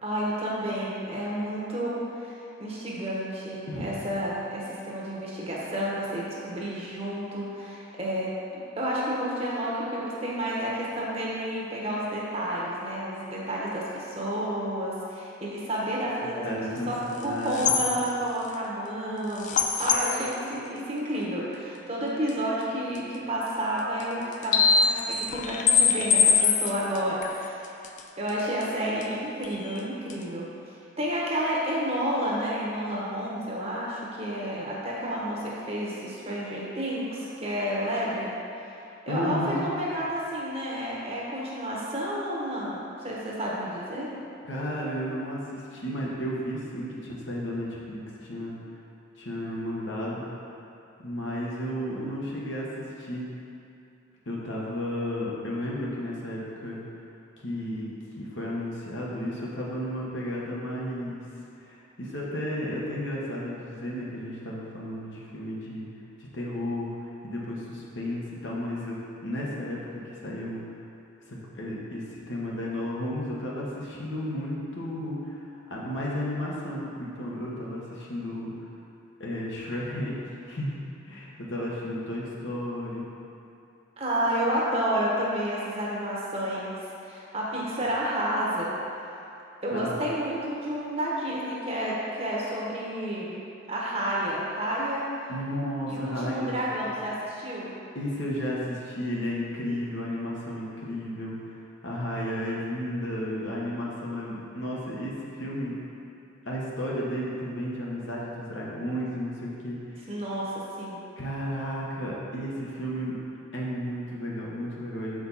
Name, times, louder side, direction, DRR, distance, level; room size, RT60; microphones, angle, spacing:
voice 1, 0.0-2.3 2.6-27.7 28.2-38.3 39.1-44.1 84.0-86.7 87.0-88.7 89.6-93.4 93.7-95.1 95.9-97.7 110.1-111.0, equal, 30° right, -5 dB, 1.1 m, -30 dB
voice 2, 16.4-17.7 39.1-39.7 44.4-48.5 49.2-50.2 51.0-53.3 54.3-56.8 57.4-57.9 58.2-61.2 61.6-65.9 66.2-66.9 67.2-70.6 71.3-75.4 75.7-78.5 79.2-80.1 80.5-80.7 81.1-83.0 89.7-89.9 95.3-96.5 97.9-101.6 101.8-105.7 106.4-110.0 111.2-113.2 113.5-115.2, equal, 65° left, -5 dB, 1.2 m, -33 dB
sound 1, 17.2-17.3 17.5-18.0 19.4-20.3 22.3-22.4 23.0-23.1 24.0-24.1 24.3-28.0 28.3-28.4 28.6-28.7 29.0-29.1 29.4-29.8 30.1-30.2, left 5 dB, 40° left, 0.4 m, -23 dB
6.9 x 5.2 x 4.0 m, 2.7 s
head